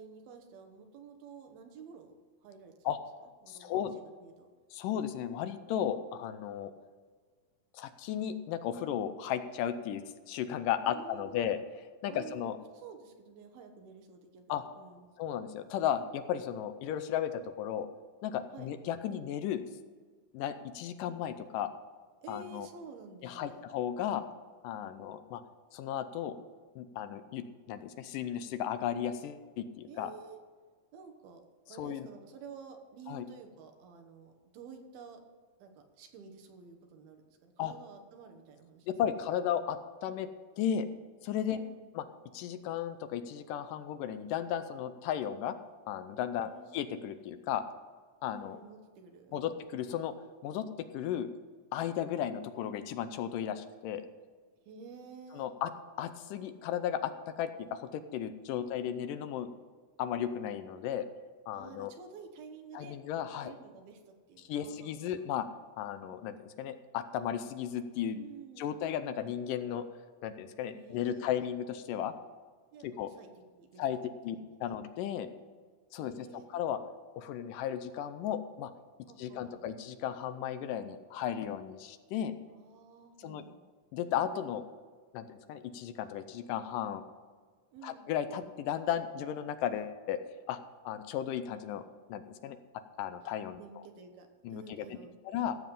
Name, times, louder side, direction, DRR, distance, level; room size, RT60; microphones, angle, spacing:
voice 1, 0.0-2.1 2.4-2.7 3.4-3.9 4.2-4.5 10.8-11.5 12.1-15.1 18.5-18.7 22.2-23.6 29.9-30.4 30.9-31.4 31.7-35.2 35.6-38.9 41.5-41.8 46.3-46.8 48.3-49.5 54.6-55.5 58.6-58.8 61.5-63.0 63.4-64.9 65.2-65.3 68.2-68.7 70.7-71.5 72.7-73.8 74.3-74.7 76.0-76.5 79.1-79.7 82.5-83.6 87.7-88.0 93.6-95.2, right 5 dB, 85° right, 5 dB, 3.3 m, -51 dB
voice 2, 3.5-4.0 4.7-6.7 7.7-11.6 12.0-12.6 14.5-14.6 15.2-17.9 18.2-19.6 20.3-21.7 22.3-22.7 23.2-24.2 24.6-25.4 25.7-26.4 26.8-30.1 31.8-32.1 33.1-33.3 37.6-37.7 38.9-40.3 40.6-40.9 41.2-41.6 42.0-42.1 42.3-45.6 45.9-47.6 48.2-48.6 49.3-50.1 50.4-50.7 50.9-51.3 51.7-54.1 55.3-55.7 56.0-59.5 60.0-61.1 61.5-61.9 62.7-63.5 64.5-65.5 65.8-68.2 68.6-69.9 70.2-72.1 72.8-73.1 73.8-75.3 75.9-76.3 76.5-76.8 77.2-78.7 79.2-82.4 83.2-83.4 83.9-84.7 85.1-87.0 87.8-90.2 90.5-90.6 90.9-91.8 92.1-92.6 93.0-93.6 94.4-94.9 95.3-95.6, left 9 dB, 75° left, 10 dB, 2.1 m, -35 dB
16.0 x 7.2 x 5.5 m, 1.5 s
omnidirectional pair, 4.2 m